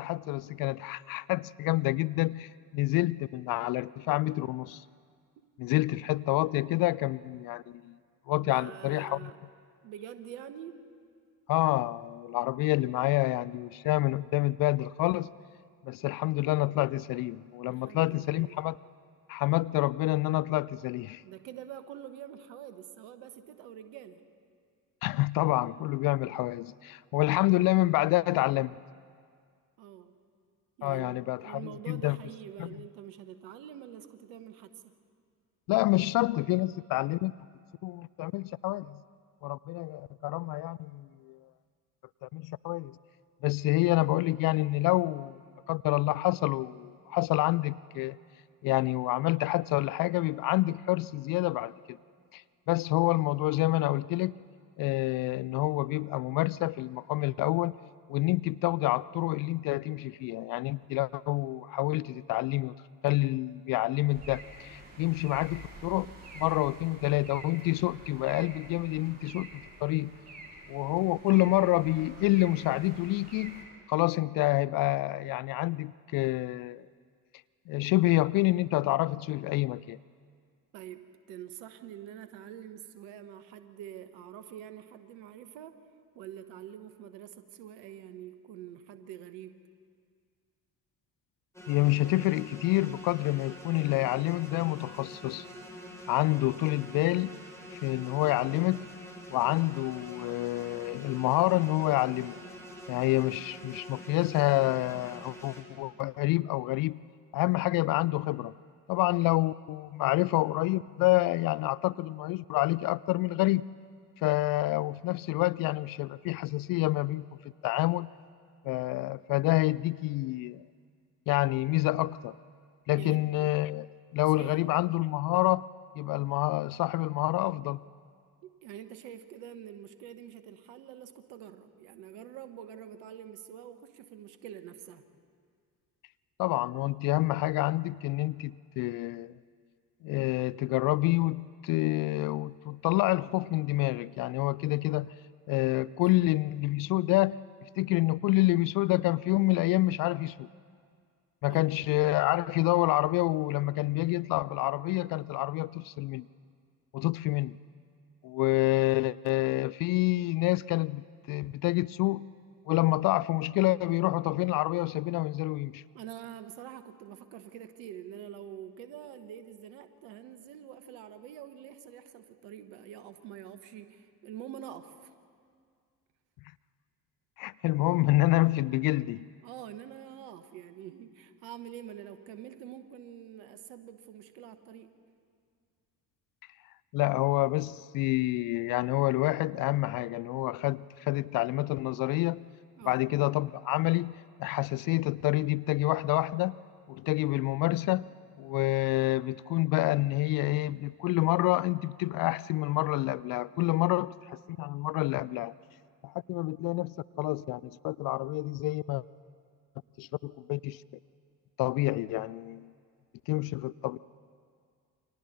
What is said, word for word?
حادثة بس كانت حادثة جامدة جدًا، نزلت من على ارتفاع متر ونُص، نزلت في حتة واطية كده كان يعني واطية عن الطريق حوالي بجد يعني؟ آه، العربية اللي معايا يعني وشّها من قدّام اتبهدل خالص، بس الحمد لله أنا طلعت سليم، ولمّا طلعت الحمد سليم لله. حمدت حمدت ربنا إن أنا طلعت سليم. ده كده بقى كله بيعمل حوادث سواء بقى ستات او رجاله. طبعًا كُلّه بيعمل حوادث، والحمد لله من بعدها اتعلّمت. اه آه، يعني يعني بقيت حريص الموضوع ده جدًا في حقيقي بقى ان السواقة. انت مش هتتعلم الا اذا كنت تعمل حادثه. لأ مش شرط، في ناس اتعلّمت وبتسوق وما بتعملش حوادث، وربنا كرمها يعني ما بتعملش حوادث، بس هي أنا باقول لِك يعني إن لو لا قدّر الله حصل وحصل عندِك يعني وعملتِ حادثة والّا حاجة، بيبقى عندِك حرص زيادة بعد كده، بس هو الموضوع زي ما أنا قُلت لِك آآ، إن هو بيبقى ممارسة في المقام الأول، وإن أنتِ بتاخدي على الطرق اللي أنتِ هتمشي فيها، يعني أنتِ لو حاولتِ تتعلّمي وتخلّي اللي بيعلّمِك ده يمشي معاكِ في الطرق مرّة واتنين وتلاتة وأنتِ سُقتِ وبقى قلبِك جامد إن أنتِ سُقتِ في الطريق، وهو كل مرّة بيقِل مساعدته ليكِ، خلاص أنتِ هيبقى يعني عندِك شِبه يقين إن أنتِ هتعرفي تسوقي في أي مكان. طيب تنصحني ان انا اتعلم السواقه مع حد اعرفه يعني حد معرفه، ولا اتعلمه في مدرسه سواقه يعني يكون حد غريب؟ هي مش هتفرق كتير بقدر ما يكون اللي هيعلّمِك ده متخصص، عنده طولة بال في إن هو يعلّمِك، وعنده آه، المهارة إن هو يعلّمِك، يعني هي مش مش مقياسها هو قريب أو غريب، أهم حاجة يبقى عنده خبرة، طبعًا لو معرفة وقريب ده يعني أعتقد إنه هيصبر عليكِ أكتر من الغريب، ف وفي نفس الوقت يعني مش هيبقى في حساسية ما بينكم في التعامل، ف فده هيدّيكِ يعني ميزة أكتر، لكن يعني آه، لو شايف الغريب عنده المهارة يبقى المها صاحب المهارة أفضل. يعني انت شايف كده ان المشكله دي مش هتنحل الا اذا كنت اجرب، يعني اجرب واجرب اتعلم السواقه واخش في المشكله نفسها. طبعًا هو أنتِ أهم حاجة عندِك إن أنتِ ت آآ تجرّبي وت وت وتطلّعي الخوف من دماغِك، يعني هو كده، كده آآ كل اللي بيسوق ده يفتكر إن كل اللي بيسوق ده كان في يوم من الأيام مش عارف يسوق، ما اه كانش عارف يدوّر العربية، ولمّا كان بييجي يطلع بالعربية كانت العربية بتفصل منه وتطفي منه. وفي ناس كانت بت- بتجي تسوق، ولما تقع في مشكلة بيروحوا طافين العربية وسايبينها وينزلوا ويمشوا. انا بصراحه كنت بفكر في كده كتير، ان انا لو كده لقيت اتزنقت هنزل واقفل العربيه واللي يحصل يحصل في الطريق بقى، يقف ما يقفش المهم انا اقف. المهم إن أنا أنفد بجلدي. اه ان انا اقف يعني هعمل ايه، ما انا لو كملت ممكن اسبب في مشكله على الطريق. لا هو بس يعني هو الواحد أهم حاجة إن هو خد خد التعليمات النظرية، وبعد اه كده طبق عملي. حساسية الطريق دي بتجي واحدة واحدة، وبتجي بالممارسة، وبتكون بقى إن هي إيه، كل مرة أنت بتبقى أحسن من المرة اللي قبلها، كل مرة بتتحسني عن المرة اللي قبلها، لحد ما بتلاقي نفسك خلاص يعني سواقة العربية دي زي ما بتشربي كوباية الشاي طبيعي يعني، بتمشي في الطبيعي.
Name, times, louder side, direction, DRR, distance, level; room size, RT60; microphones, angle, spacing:
voice 1, 0.0-4.8 5.6-7.9 8.3-9.3 11.5-15.3 15.8-18.8 19.3-21.2 25.0-28.7 30.8-32.2 32.6-32.7 35.7-37.3 37.8-39.0 39.4-41.4 42.2-42.9 43.4-45.3 45.7-48.2 48.6-52.0 52.3-52.4 52.7-54.4 54.8-57.7 58.1-62.8 63.0-66.1 66.3-70.1 70.7-73.6 73.9-76.9 77.7-80.0 91.7-95.5 96.1-97.4 97.8-98.9 99.3-102.4 102.9-107.0 107.3-108.5 108.9-113.7 114.2-117.2 117.6-118.1 118.6-120.6 121.3-122.4 122.9-125.6 126.0-127.8 136.4-139.3 140.0-145.1 145.5-147.4 147.8-150.5 151.4-156.3 156.9-157.6 158.2-162.2 162.7-165.8 177.4-179.3 186.9-192.4 192.9-196.6 196.9-198.1 198.4-205.5 206.0-209.0 210.0-210.8 211.6-212.7 213.3-214.0, left 18 dB, 50° left, 20 dB, 0.4 m, -28 dB
voice 2, 8.4-9.4 9.8-10.8 17.7-18.6 21.2-24.2 29.8-30.1 30.8-34.8 80.7-85.8 86.1-89.6 122.9-123.2 124.4-124.5 128.4-135.0 151.5-151.7 165.9-175.1 179.4-184.9 192.8-193.0, right 10 dB, 65° right, 10 dB, 1.2 m, -46 dB
Pedestrian Crossing Japan, 64.1-73.6, right 1 dB, 20° right, 7.3 m, -48 dB
sound 1, 91.5-105.6, equal, 5° left, 6.5 m, -46 dB
29.0 x 24.0 x 4.2 m, 2.1 s
figure-of-eight pair, 50°, 48 cm